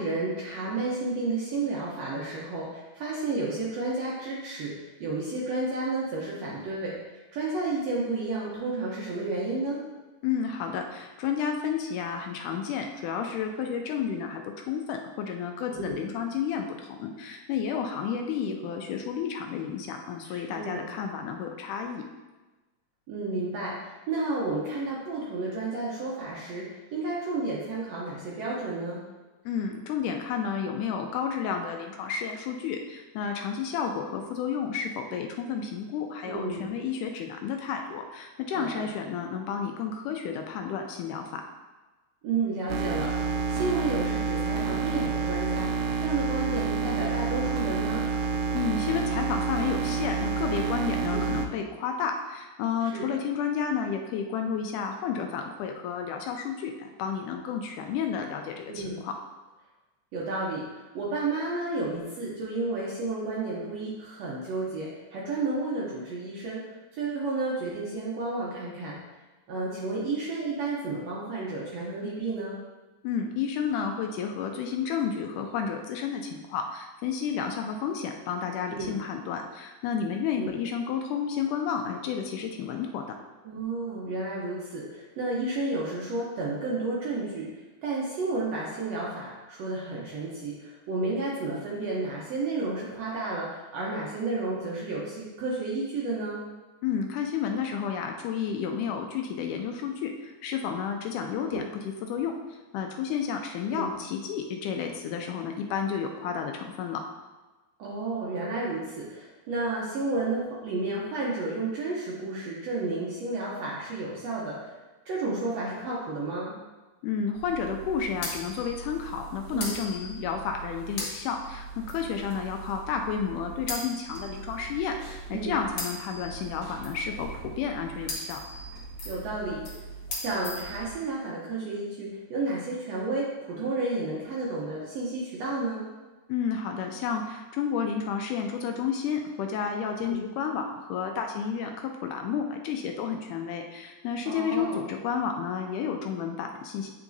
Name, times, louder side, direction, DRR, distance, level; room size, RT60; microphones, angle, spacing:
voice 1, 0.0-7.0 7.3-9.8 15.7-16.1 20.2-20.9 23.1-29.1 36.2-36.7 38.5-38.9 42.2-45.7 46.0-48.1 51.0-51.3 52.8-53.2 58.7-59.0 60.1-69.0 69.5-72.6 78.7-79.0 80.4-80.6 83.4-87.5 87.8-96.4 101.4-101.6 103.7-104.0 107.8-114.7 115.0-116.5 119.5-119.8 125.3-125.6 129.0-129.8 130.1-135.9 140.0-140.2 144.2-144.8, right 3 dB, 70° right, -5 dB, 1.7 m, -32 dB
voice 2, 10.2-22.0 29.5-41.4 48.5-59.1 73.0-83.0 96.8-107.0 117.0-128.4 136.3-146.9, left 7 dB, 80° left, 3 dB, 1.9 m, -31 dB
sound 1, 42.7-51.5, right 5 dB, 85° right, 2.2 m, -28 dB
sound 2, 117.3-130.9, equal, 55° left, 1.9 m, -39 dB
8.1 x 4.7 x 2.6 m, 1.2 s
omnidirectional pair, 3.8 m